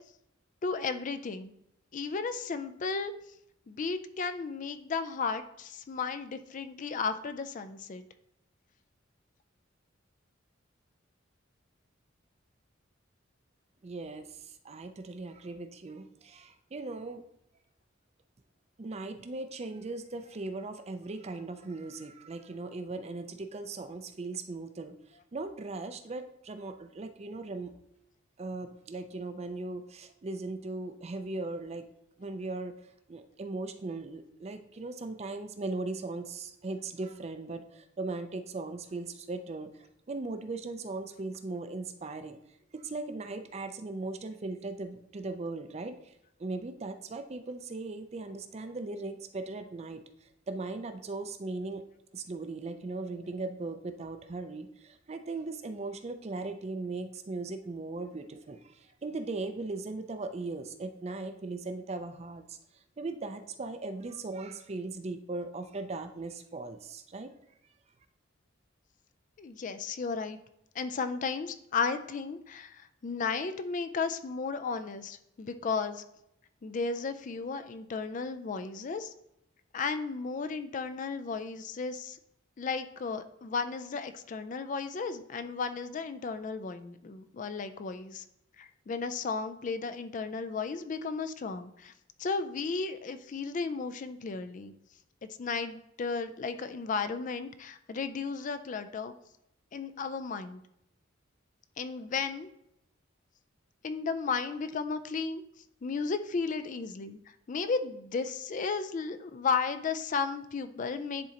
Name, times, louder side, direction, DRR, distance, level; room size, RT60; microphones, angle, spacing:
voice 1, 0.6-1.5 1.9-3.1 3.7-8.0 69.4-70.4 70.8-76.0 76.6-79.1 79.7-82.2 82.6-88.2 88.6-91.9 92.2-94.7 95.2-99.1 99.7-100.6 101.8-102.5 103.8-105.4 105.8-107.2 107.5-111.3, left 5 dB, 40° left, 10 dB, 0.4 m, -34 dB
voice 2, 13.8-17.2 18.8-25.0 25.3-27.8 28.4-31.9 32.2-42.4 42.7-46.1 46.4-51.8 52.1-62.6 63.0-67.3, right 3 dB, 35° right, 9 dB, 0.4 m, -38 dB
10.0 x 3.8 x 2.9 m, 0.80 s
head